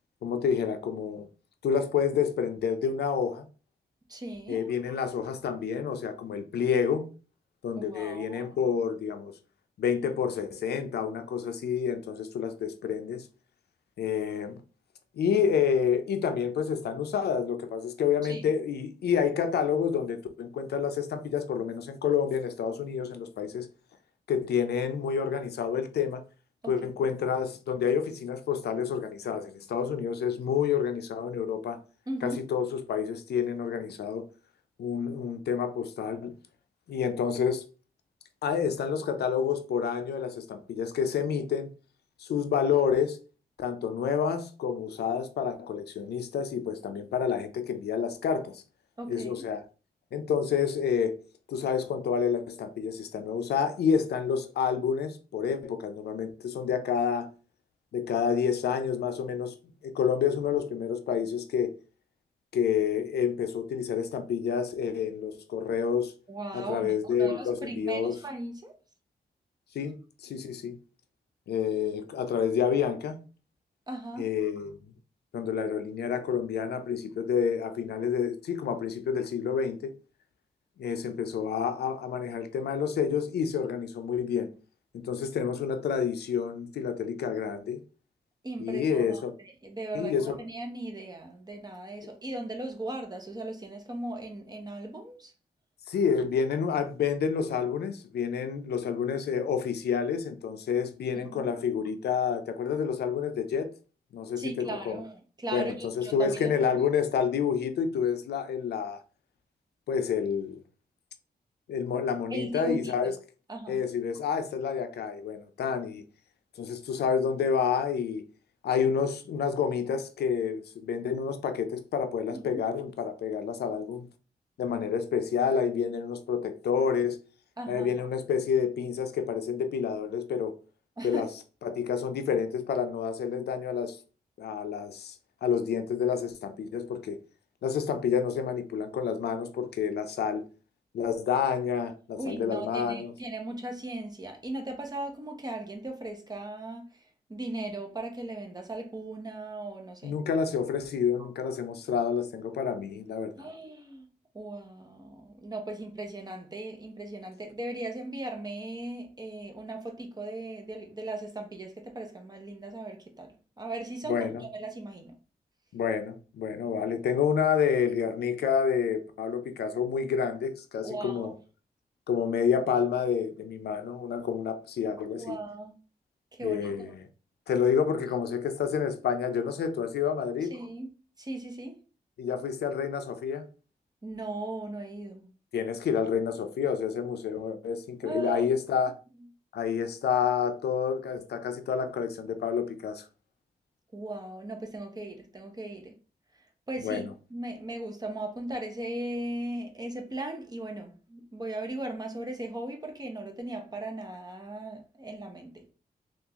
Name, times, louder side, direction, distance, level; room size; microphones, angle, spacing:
voice 1, 0.2-1.3 1.6-3.4 4.5-7.1 7.6-9.4 9.8-13.2 14.0-14.6 15.2-23.7 24.3-26.2 26.7-31.8 32.2-34.3 34.8-36.3 36.9-37.6 38.4-41.7 42.2-43.2 43.6-48.6 49.1-49.6 50.1-51.2 51.5-57.3 57.9-59.5 59.8-61.7 62.5-66.1 66.5-68.2 69.7-70.0 70.2-70.8 71.5-73.2 74.2-74.9 75.3-79.9 80.8-84.5 84.9-87.8 88.6-89.3 89.9-90.4 95.9-103.7 104.1-105.0 105.5-109.0 109.9-110.6 111.7-113.1 113.7-116.0 116.6-118.2 118.6-124.1 124.6-127.2 127.7-130.6 131.0-131.3 131.6-134.0 134.4-135.1 135.4-137.2 137.6-140.4 140.9-143.1 150.0-153.5 164.1-164.4 165.7-171.3 172.1-175.4 176.4-177.0 177.5-180.5 182.2-183.5 185.5-188.9 189.5-193.0 196.8-197.1, left 7 dB, 90° left, 0.4 m, -29 dB
voice 2, 4.1-4.7 7.8-8.7 18.3-18.4 26.6-26.9 32.1-32.4 49.0-49.3 66.3-68.7 69.8-70.0 70.3-70.4 73.9-74.3 88.4-95.3 101.1-101.5 104.4-106.8 112.3-113.1 113.5-113.8 122.3-122.6 127.6-127.9 131.0-131.2 142.2-150.1 151.2-151.3 153.4-154.1 154.3-165.1 170.8-171.3 175.1-175.7 176.3-176.9 180.5-180.9 181.2-181.8 184.0-185.3 188.0-188.9 189.1-189.2 193.9-195.9 196.7-205.6, right 1 dB, 25° right, 0.8 m, -38 dB
3.5 x 2.4 x 2.8 m
cardioid pair, 70°, 17 cm